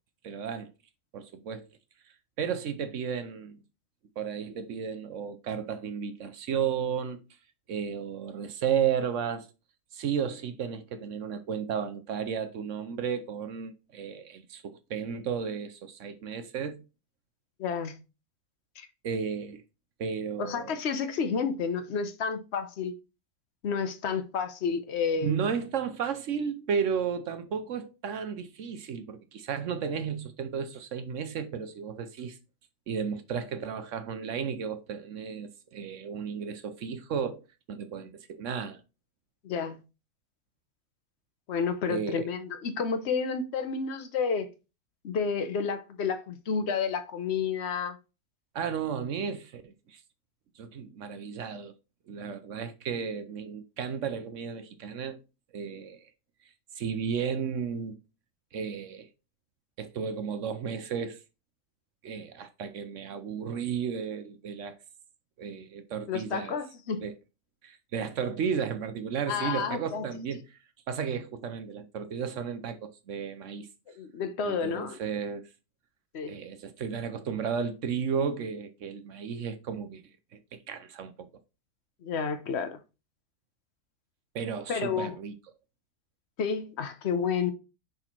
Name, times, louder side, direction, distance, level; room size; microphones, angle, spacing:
voice 1, 0.2-0.7 1.1-1.7 2.4-3.6 4.2-7.2 7.7-9.5 9.9-16.8 19.0-19.6 20.0-20.8 25.2-32.4 32.9-37.4 37.7-38.8 41.9-42.3 48.5-50.0 50.6-51.7 52.1-55.2 55.5-56.1 56.7-58.0 58.5-59.1 59.8-61.2 62.0-64.8 65.4-66.5 67.0-67.1 67.6-70.6 70.9-73.7 74.4-75.5 76.3-80.0 80.3-81.3 84.3-85.3, right 7 dB, 60° right, 1.0 m, -33 dB
voice 2, 17.6-18.0 18.8-18.9 20.4-22.9 23.6-25.4 39.4-39.8 41.5-44.5 45.0-48.0 66.1-67.1 69.3-70.1 74.0-75.0 76.1-76.4 82.0-82.8 84.7-85.1 86.4-87.5, left 6 dB, 55° left, 1.0 m, -30 dB
6.3 x 3.9 x 4.4 m
omnidirectional pair, 1.6 m